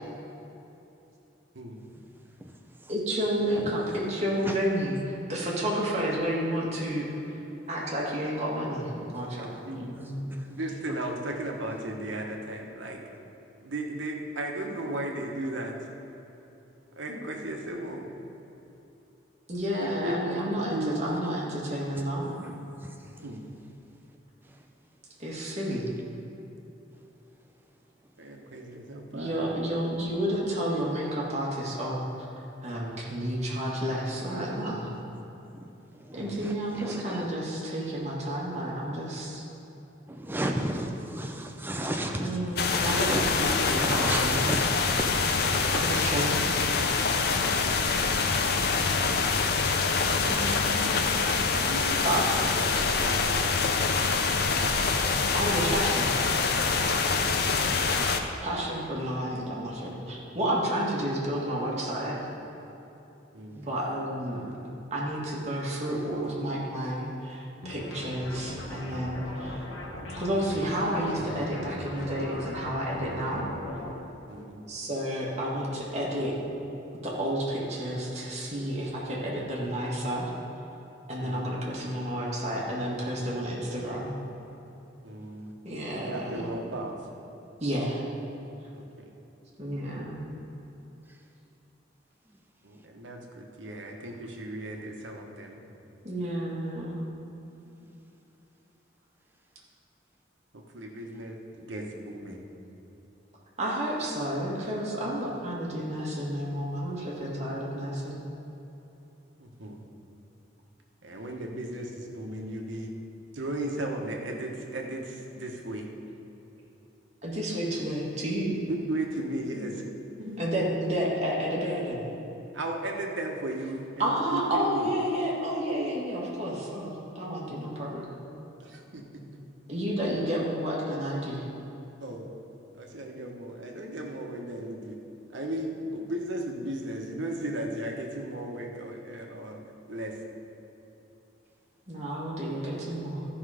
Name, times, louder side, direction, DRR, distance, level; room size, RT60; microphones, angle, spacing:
voice 1, 2.9-7.1 7.7-9.5 9.8-10.3 19.5-22.3 25.2-25.9 29.1-32.3 32.6-34.9 36.1-39.4 42.2-44.4 44.8-45.0 45.7-46.4 50.3-50.9 52.0-52.4 55.3-56.1 58.4-62.3 63.5-64.6 64.9-69.6 70.2-73.4 74.7-76.4 77.0-80.3 81.1-84.1 85.6-86.5 87.6-88.0 89.6-90.2 96.0-97.0 103.6-108.2 117.2-118.5 120.4-122.0 124.0-128.1 129.7-131.4 141.9-143.3, equal, 35° right, -5 dB, 1.7 m, -31 dB
voice 2, 10.5-13.0 13.6-15.8 17.0-18.1 19.8-20.4 20.7-21.0 23.2-23.4 28.2-29.5 36.2-36.4 42.0-42.3 45.6-46.1 48.8-49.5 51.5-53.4 56.8-57.3 63.3-63.7 74.3-74.7 81.2-81.5 85.0-85.6 86.0-87.0 88.7-89.1 92.6-95.6 100.5-102.5 109.4-109.8 111.0-112.9 113.3-115.9 118.7-119.8 120.2-120.4 122.5-124.9 127.4-127.8 128.6-129.2 132.0-132.3 132.7-135.0 135.3-139.6 139.9-140.1, right 1 dB, 70° right, 1 dB, 1.1 m, -36 dB
voice 3, 36.1-37.2 40.1-42.3 42.8-43.3 43.7-44.7 45.3-45.4, right 1 dB, 10° right, 2 dB, 0.6 m, -33 dB
sound 1, 42.6-58.2, left 4 dB, 50° left, 0.6 m, -25 dB
sound 2, 67.6-73.9, left 1 dB, 75° left, 1.2 m, -39 dB
13.0 x 5.5 x 5.0 m, 3.0 s
head